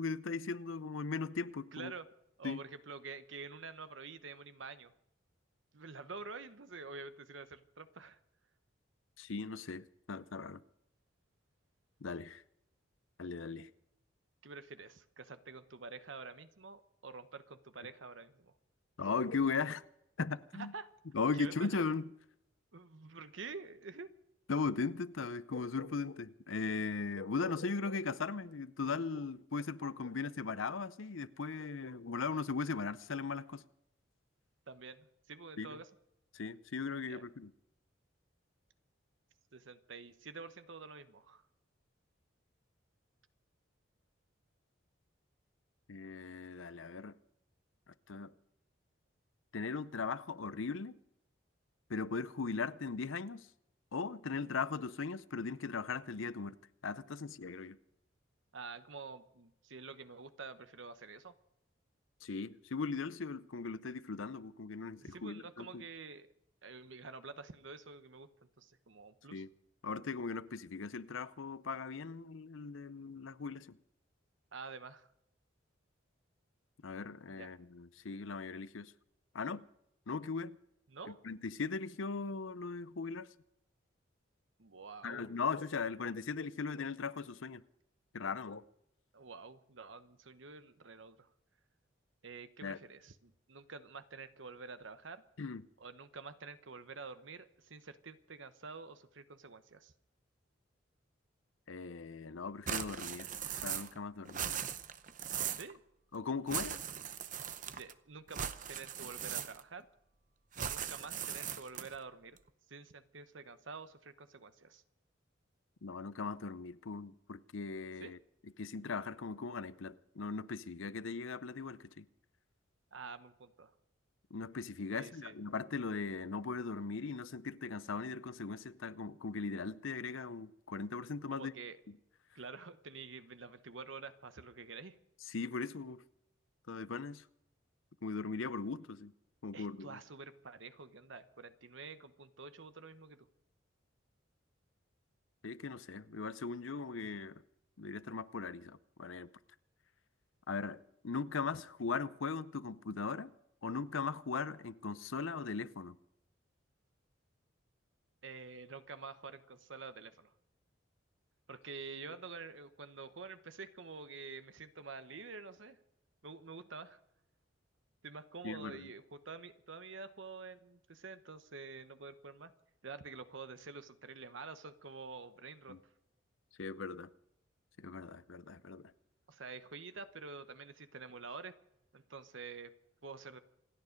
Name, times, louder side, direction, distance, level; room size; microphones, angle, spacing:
voice 1, 0.0-1.9 2.4-2.6 9.2-10.6 12.0-12.4 13.2-13.7 19.0-19.8 20.2-20.7 21.1-22.0 24.5-33.6 35.6-35.7 36.3-37.5 45.9-47.1 48.1-48.3 49.5-51.0 51.9-53.5 53.9-56.6 56.8-57.8 62.2-65.8 69.3-69.5 69.8-73.8 76.8-78.9 79.3-79.7 80.1-80.6 81.1-83.3 85.0-87.6 88.1-88.6 92.6-92.8 95.4-95.6 101.7-103.3 103.5-104.6 106.1-106.8 115.8-118.2 118.6-122.1 124.3-131.5 135.3-136.0 136.7-137.2 138.0-139.1 139.4-140.0 145.4-147.3 147.8-149.3 150.5-153.3 153.6-156.0 168.4-168.9 175.7-175.8 176.6-177.1 177.8-178.8, left 4 dB, 80° left, 0.6 m, -38 dB
voice 2, 1.7-2.1 2.4-4.9 5.7-8.2 14.4-18.5 20.5-20.9 21.3-21.9 22.7-24.1 34.7-35.9 37.0-37.2 39.5-41.4 58.5-61.3 65.0-66.3 66.6-68.3 68.6-69.4 74.5-75.1 77.3-77.5 80.9-81.2 84.6-85.3 89.1-91.3 92.2-95.2 95.8-99.9 105.6-105.8 107.6-109.8 110.6-112.4 112.7-114.8 118.0-118.1 122.9-123.7 124.9-125.3 131.3-131.8 132.3-135.0 139.5-143.3 158.2-160.3 161.5-165.8 166.2-167.0 168.0-172.5 172.8-175.8 179.3-181.5 181.9-182.7 183.0-183.4, right 4 dB, 75° right, 1.0 m, -48 dB
sound 1, 102.7-104.0 104.3-105.7 106.5-107.9 108.3-109.8 110.5-112.0, right 9 dB, 40° right, 0.7 m, -39 dB
27.5 x 9.8 x 5.2 m
head